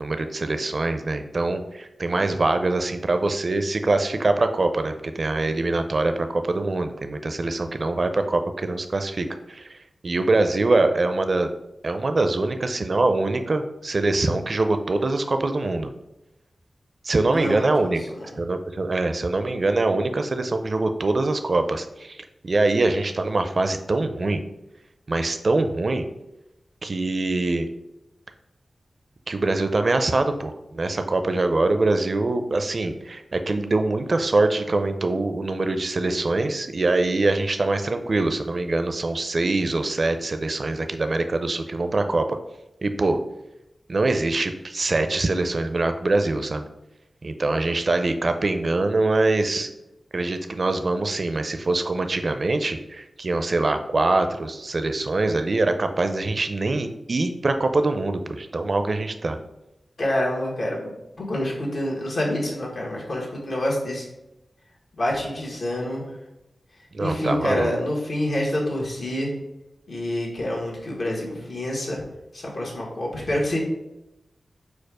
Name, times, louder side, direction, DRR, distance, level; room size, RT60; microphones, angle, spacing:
voice 1, 0.0-9.8 10.0-11.5 11.8-15.9 17.0-18.0 18.4-24.4 25.1-26.0 26.8-27.7 29.3-42.4 42.8-43.2 43.9-46.6 47.2-49.7 50.1-59.4 66.9-67.7, right 2 dB, 55° right, 8 dB, 0.4 m, -23 dB
voice 2, 17.3-18.3 60.0-60.9 61.2-64.0 65.0-66.1 67.0-69.3 69.9-72.0 72.3-73.6, left 1 dB, 70° left, -3 dB, 1.4 m, -27 dB
4.4 x 2.4 x 4.8 m, 0.92 s
cardioid pair, 45°, 0 cm